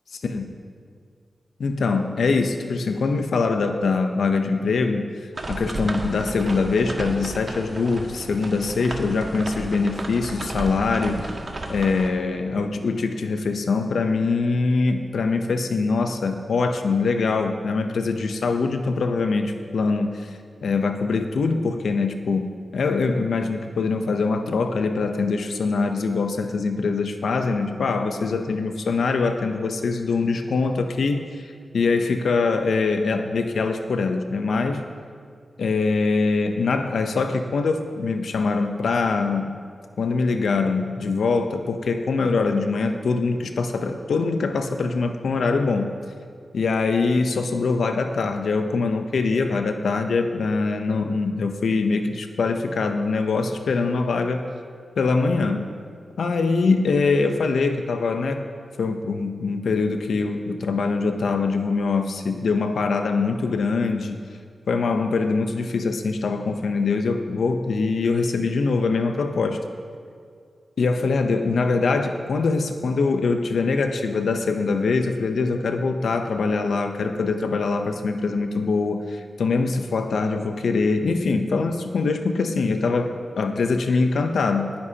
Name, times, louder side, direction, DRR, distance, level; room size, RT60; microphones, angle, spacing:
voice 1, 1.6-11.3 11.7-31.3 31.7-34.8 35.6-39.6 40.0-45.9 46.5-54.4 55.0-55.7 56.2-58.5 58.8-64.2 64.7-69.6 70.8-84.7, left 4 dB, 90° left, 6 dB, 0.7 m, -23 dB
sound 1, 5.3-12.1, right 2 dB, 50° right, 1.4 m, -33 dB
19.5 x 10.0 x 2.9 m, 2.1 s
wide cardioid pair, 85°, 0 cm